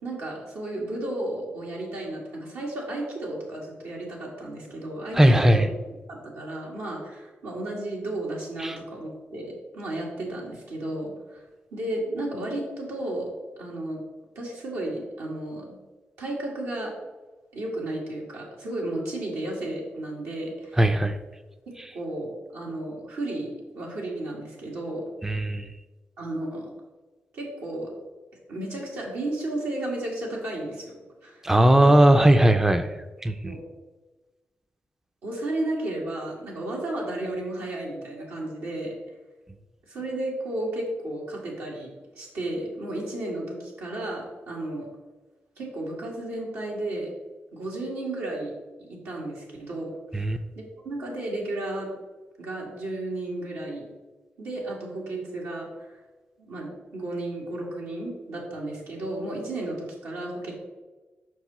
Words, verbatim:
なんかそういう武道をやりたいなって、なんか最初合気道とかずっとやりたかったんですけど、合はい気道はい。あったから、まあ、まあ、同じ道だしなとか思って、まあやってたんですけど、で、なんか割とどう、あの、私すごい、あの、体格が良くないというか、すごいもうチビで痩せなんで、はいはい。結構、あの、不利は不利なんですけど、うん。あの、結構、めちゃくちゃ、敏捷性がめちゃくちゃ高いんですよ。で、ああ、はいはいはい。うんうん。もう押されなければ、なんか技は誰よりも早いみたいな感じで、それでこう結構勝てたりして、もういちねんの時から、あの、結構部活全体でごじゅうにんぐらいいたんですけど、うん。で、その中でレギュラーがじゅうにんぐらいで、あと補欠が、まあ、ごにん、ご、ろくにんだったんですけど、もういちねんの時から補欠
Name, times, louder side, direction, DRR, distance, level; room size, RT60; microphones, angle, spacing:
voice 1, 0.0-5.6 6.1-11.4 11.7-13.3 13.6-14.0 14.4-15.8 16.2-16.9 17.5-20.8 21.9-25.1 26.2-26.7 27.3-27.9 28.5-31.4 31.7-31.9 33.4-33.6 35.2-38.9 39.9-44.9 45.6-47.1 47.5-48.5 48.8-50.2 50.6-51.9 52.4-53.9 54.4-56.0 56.5-60.6, right 1 dB, 85° right, -3 dB, 1.9 m, -33 dB
voice 2, 5.1-5.7 8.6-8.8 20.8-21.2 25.2-25.7 31.4-32.9 33.2-33.5 50.1-50.4, right 1 dB, 10° right, 8 dB, 0.4 m, -18 dB
5.8 x 4.7 x 4.2 m, 1.2 s
cardioid pair, 55°, 4 cm